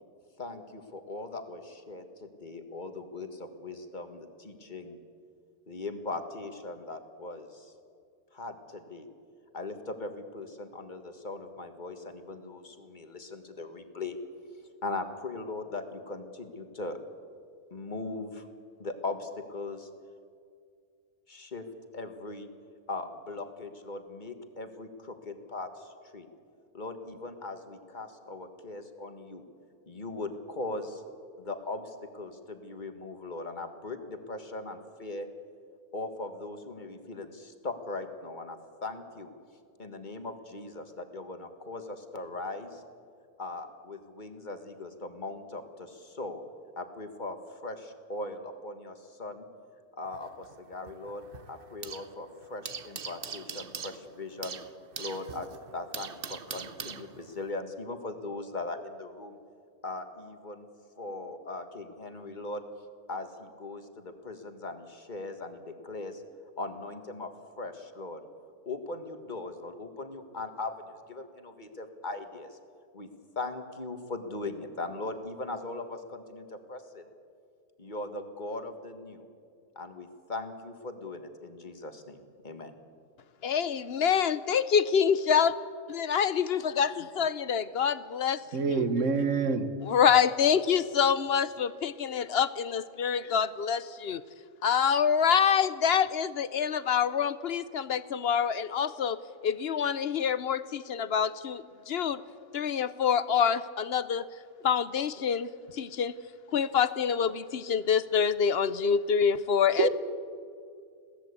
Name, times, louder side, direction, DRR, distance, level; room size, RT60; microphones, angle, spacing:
voice 1, 0.4-5.0 5.7-7.7 8.3-9.1 9.5-14.2 14.8-17.0 17.7-18.5 18.8-19.9 21.3-21.7 21.9-22.5 22.9-26.3 26.7-29.4 29.9-31.0 31.4-35.3 35.9-39.3 39.8-42.8 43.4-46.4 46.7-49.4 49.9-51.2 51.5-54.6 55.0-59.4 59.8-60.7 61.0-62.6 63.1-66.2 66.6-67.3 67.6-68.2 68.6-72.6 72.9-73.1 73.3-77.1 77.8-79.2 79.7-82.7, left 2 dB, 35° left, 7 dB, 1.8 m, -39 dB
sound 1, 50.1-52.2 52.4-57.5, right 6 dB, 45° right, 1.0 m, -42 dB
voice 2, 83.4-85.5 85.9-88.4 88.7-88.9 89.8-94.2 94.6-102.2 102.5-104.3 104.6-105.5 105.7-106.1 106.5-109.9, left 7 dB, 55° left, 15 dB, 0.8 m, -26 dB
voice 3, 88.5-89.7 109.8-109.9, right 5 dB, 70° right, 10 dB, 1.7 m, -26 dB
22.5 x 16.5 x 8.3 m, 2.2 s
omnidirectional pair, 1.4 m